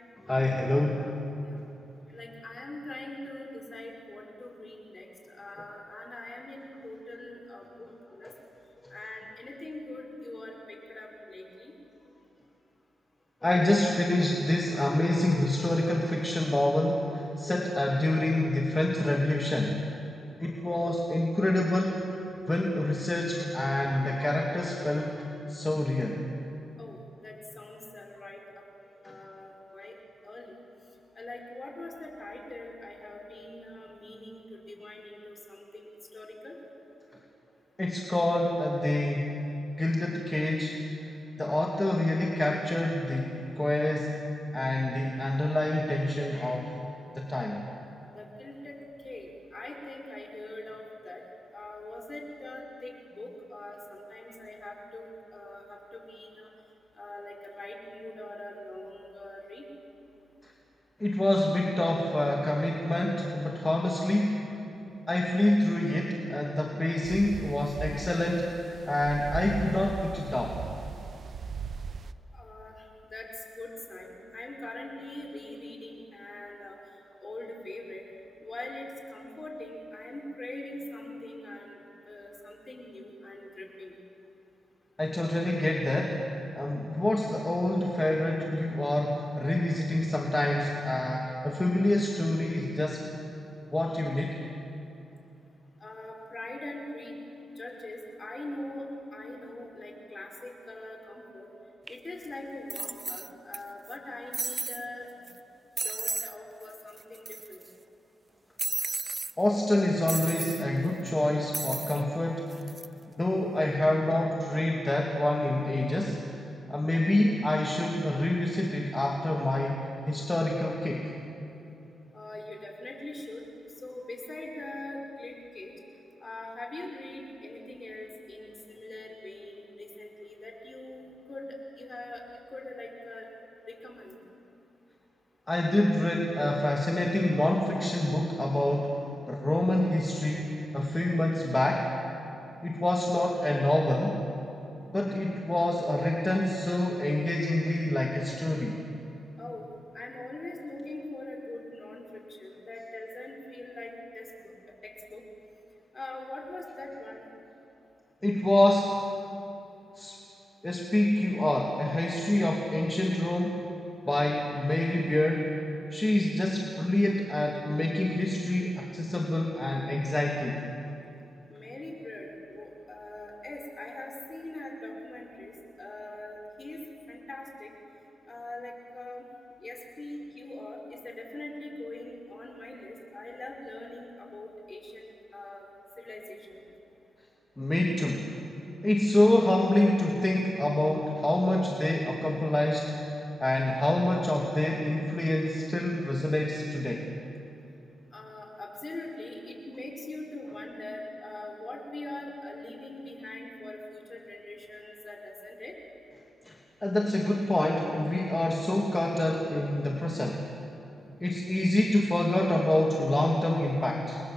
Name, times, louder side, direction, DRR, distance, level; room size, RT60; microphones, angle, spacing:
voice 1, 0.2-1.2 8.2-8.3 8.8-8.9 13.4-19.9 20.4-22.1 22.5-26.2 29.0-29.2 37.8-39.3 39.8-40.8 41.4-44.2 44.5-46.8 47.1-47.6 60.4-60.5 61.0-64.5 65.1-68.5 68.9-70.6 85.0-86.2 86.5-93.0 93.7-94.4 109.4-112.6 113.2-116.2 116.7-119.8 120.1-121.1 135.5-139.0 139.3-141.9 142.6-144.2 144.9-148.8 158.2-159.0 160.0-160.2 160.6-163.6 164.1-165.5 165.9-170.6 187.6-188.3 188.8-197.0 206.4-206.6 206.8-210.5 211.2-214.2, left 1 dB, 15° left, -1 dB, 2.6 m, -27 dB
voice 2, 2.1-8.3 8.9-11.7 26.8-28.6 29.0-30.0 30.2-30.5 31.2-36.6 48.1-48.8 49.0-51.2 51.5-56.5 56.9-59.6 72.3-76.8 77.2-78.0 78.4-81.8 82.1-84.0 95.8-97.2 97.6-101.5 101.9-105.1 105.8-107.6 122.1-123.4 123.8-125.7 126.2-131.5 131.8-133.3 133.7-134.2 149.4-149.7 149.9-154.5 154.8-155.2 155.9-157.3 171.5-176.8 177.1-177.7 178.3-179.2 179.6-185.6 186.0-186.6 198.1-205.7, left 2 dB, 30° left, 0 dB, 5.2 m, -42 dB
sound 1, 67.0-72.1, right 5 dB, 55° right, 0.8 m, -38 dB
sound 2, 101.9-102.0 102.7-103.6 103.9-104.0 104.3-104.8 105.3-105.4 105.8-106.3 106.6-106.7 107.0-107.7 108.6-109.3 110.1-110.6 111.5-112.0 112.5-112.9, right 3 dB, 25° right, 0.6 m, -34 dB
30.0 x 21.0 x 7.6 m, 2.9 s
cardioid pair, 100°, 0 cm